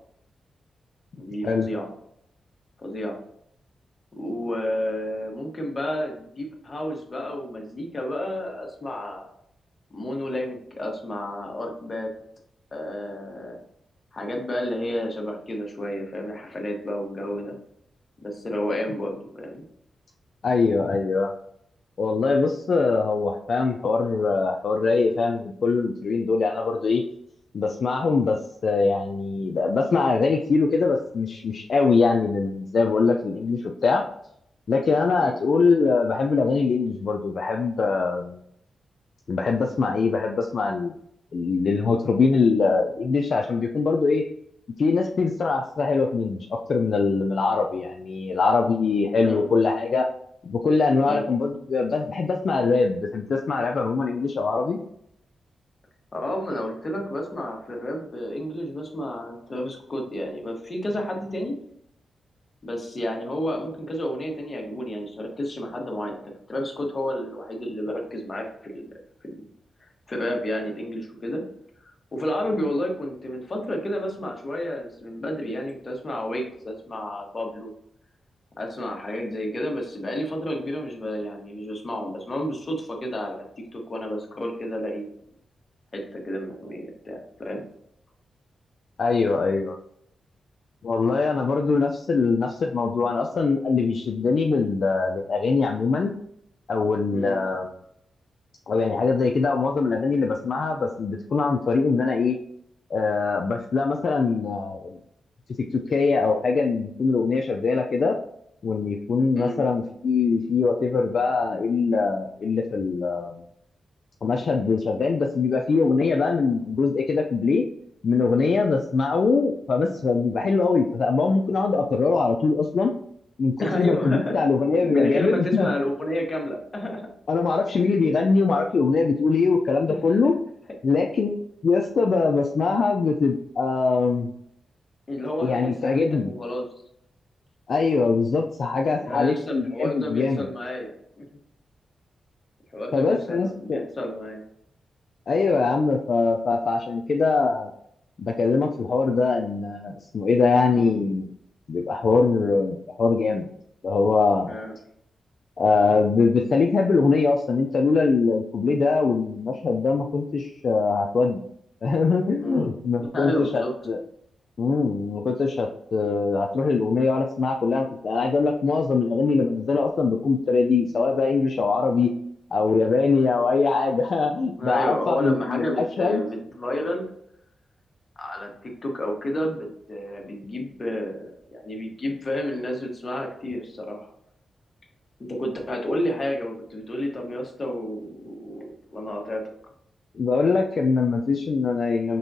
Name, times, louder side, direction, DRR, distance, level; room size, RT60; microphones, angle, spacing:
voice 1, 1.2-1.9 2.8-3.2 4.1-9.3 9.9-12.1 12.7-13.6 14.1-17.5 18.2-19.6 35.2-35.4 49.2-49.5 51.0-51.2 56.1-61.5 62.6-68.9 69.2-69.4 69.8-71.4 72.1-77.7 78.6-83.4 83.7-85.1 85.9-87.6 97.1-97.4 109.3-109.6 123.6-124.4 124.7-127.1 129.9-130.0 130.2-130.3 135.1-136.7 138.9-141.2 142.7-144.4 150.7-150.9 154.5-154.7 162.4-162.7 163.0-163.7 174.6-177.0 178.2-184.1 185.2-189.4, left 1 dB, 35° left, 1 dB, 1.1 m, -31 dB
voice 2, 20.4-21.3 22.0-27.0 27.5-34.0 34.7-38.4 39.3-40.9 41.3-44.3 44.8-50.1 50.4-54.8 89.0-89.8 90.8-96.1 96.7-97.7 98.7-102.4 102.9-105.0 105.7-108.2 108.6-113.4 114.2-117.6 118.0-122.9 123.4-125.7 127.3-130.3 130.8-131.4 131.6-134.3 135.4-136.3 137.7-140.5 142.9-143.8 145.3-147.7 148.2-151.3 151.7-153.5 153.8-154.5 155.6-161.4 161.8-164.0 164.6-172.1 172.5-176.2 190.1-192.2, left 4 dB, 60° left, 2 dB, 0.4 m, -22 dB
5.4 x 3.4 x 2.7 m, 0.71 s
cardioid pair, 85°, 0 cm